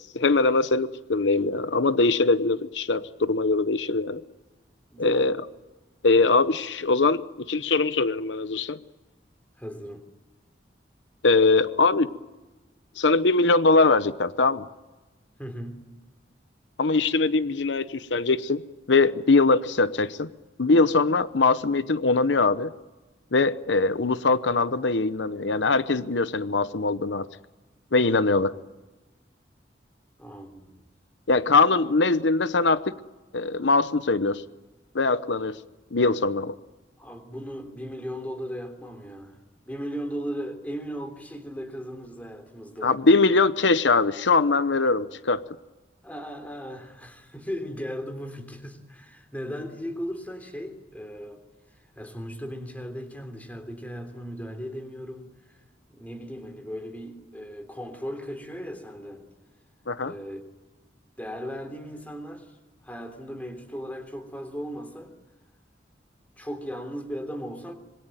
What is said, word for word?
hemen hemen senin fikrindeyim ya. Ama değişebilir. İşler duruma göre değişir yani. Ee, e, abi o zaman ikinci sorumu soruyorum ben hazırsan. Hazırım. Ee, abi sana bir milyon dolar verecekler, tamam mı? Hı hı. Ama işlemediğin bir cinayeti üstleneceksin ve bir yıl hapis yatacaksın. Bir yıl sonra masumiyetin onanıyor abi. Ve e, ulusal kanalda da yayınlanıyor. Yani herkes biliyor senin masum olduğunu artık. Ve inanıyorlar. Yani kanun nezdinde sen artık e, masum sayılıyorsun. Ve aklanıyorsun. Bir yıl sonra o. Abi bunu bir milyon dolara yapmam ya. Bir milyon doları emin ol bir şekilde kazanırız hayatımızda. Abi bir milyon cash abi. Şu an ben veriyorum. Çıkartın. Aa, beni gerdi bu fikir. Neden diyecek olursan şey... E, ya sonuçta ben içerideyken dışarıdaki hayatıma müdahale edemiyorum. Ne bileyim hani böyle bir e, kontrol kaçıyor ya senden. Aha. E, değer verdiğim insanlar hayatımda mevcut olarak çok fazla olmasa, çok yalnız bir adam olsam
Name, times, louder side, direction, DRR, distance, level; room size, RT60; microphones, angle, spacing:
voice 1, 0.1-4.2 5.0-5.4 6.0-7.2 7.5-8.8 11.2-12.1 13.0-14.7 16.8-18.6 18.9-20.3 20.6-22.7 23.3-27.3 27.9-28.5 31.3-32.9 33.3-34.4 34.9-35.6 35.9-36.6 42.8-45.4 59.9-60.1, left 3 dB, 80° left, 14 dB, 0.9 m, -22 dB
voice 2, 4.9-5.3 9.6-10.0 15.4-15.8 30.2-30.8 37.0-39.3 39.7-42.9 46.0-51.4 51.9-55.3 55.9-59.2 60.0-60.4 61.2-62.5 62.8-65.1 66.4-67.7, equal, 10° left, 6 dB, 3.3 m, -37 dB
26.0 x 22.5 x 9.2 m, 1.1 s
head